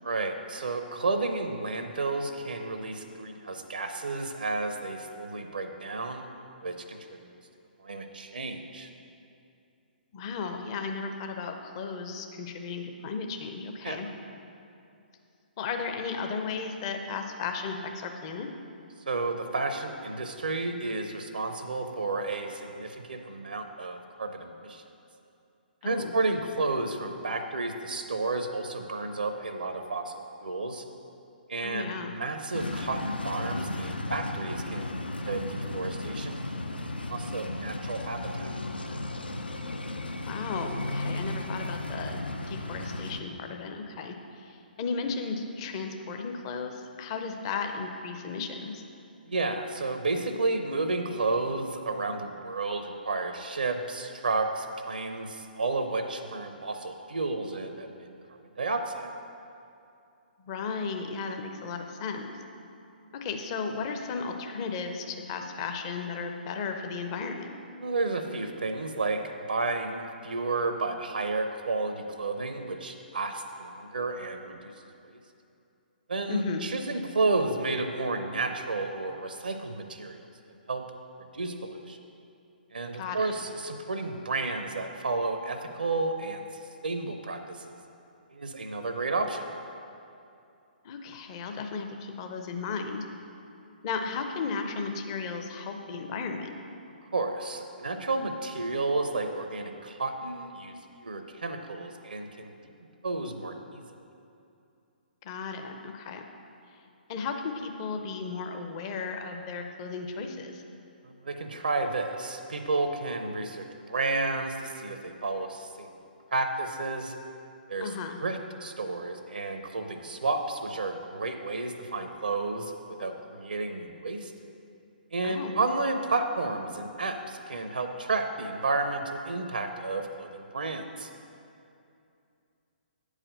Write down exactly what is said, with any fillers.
Right. So clothing in landfills can release greenhouse gases as they slowly break down, which contributes to climate change. Wow. Yeah, I never thought about clothes contributing to climate change. Yeah. Okay. Well, are there any other ways that fast fashion affects our planet? So the fashion industry is responsible for a significant amount of carbon emissions. Oh, Transporting clothes from factories to stores also burns up a lot of fossil fuels, oh, and yeah. massive cotton farms and factories can lead to deforestation, loss of natural habitat. Wow. Okay. I never thought about the deforestation part of it. Okay. And you mentioned transporting clothes. How does that increase emissions? Yeah, so basically, moving clothes around the world requires ships, trucks, planes, all of which burn fossil fuels and emit carbon dioxide. Right. Yeah, that makes a lot of sense. Okay. So, what are some alternatives to fast fashion that are better for the environment? Well, there's a few things like buying fewer but higher quality clothing, which lasts longer and reduces waste. Then Mm-hmm. choosing clothes made of more natural or recycled materials can help reduce pollution. And of Got it. course, supporting brands that follow ethical and sustainable practices is another great option. Okay. I'll definitely have to keep all those in mind. Now, how can natural materials help the environment? Of course, natural materials like organic cotton use fewer chemicals and can decompose more easily. Got it. Okay. And how can people be more aware of their clothing choices? They can try this. People can research brands to see if they follow sustainable practices. Uh There's huh. thrift stores and clothing swaps, which are great ways to find clothes without creating new waste. And Oh, online platforms and apps can help track the environmental impact of clothing brands.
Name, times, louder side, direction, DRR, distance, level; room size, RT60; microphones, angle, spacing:
voice 1, 0.0-6.3 6.6-7.4 7.8-8.9 13.8-14.0 19.1-24.8 25.8-30.8 31.5-36.4 36.8-38.5 49.2-58.1 58.4-59.1 67.7-69.2 69.5-74.7 75.0-75.2 76.1-80.3 80.7-80.8 81.2-82.0 82.7-86.4 86.8-87.8 88.3-89.4 97.1-102.5 103.0-103.8 111.0-115.9 116.3-117.1 117.7-117.9 118.2-122.7 123.0-124.3 125.1-131.1, right 3 dB, 65° right, 6 dB, 0.6 m, -31 dB
voice 2, 10.1-14.1 15.6-18.5 25.8-26.1 31.6-32.2 40.2-48.8 60.4-62.3 63.2-67.5 76.3-76.7 83.0-83.3 90.8-93.0 93.8-96.5 105.2-106.3 107.1-110.6 117.8-118.2 125.2-125.6, left 5 dB, 30° left, 4 dB, 0.6 m, -35 dB
sound 1, 32.5-43.2, left 2 dB, 75° left, 0.6 m, -34 dB
8.6 x 4.9 x 6.4 m, 2.6 s
figure-of-eight pair, 130°, 5 cm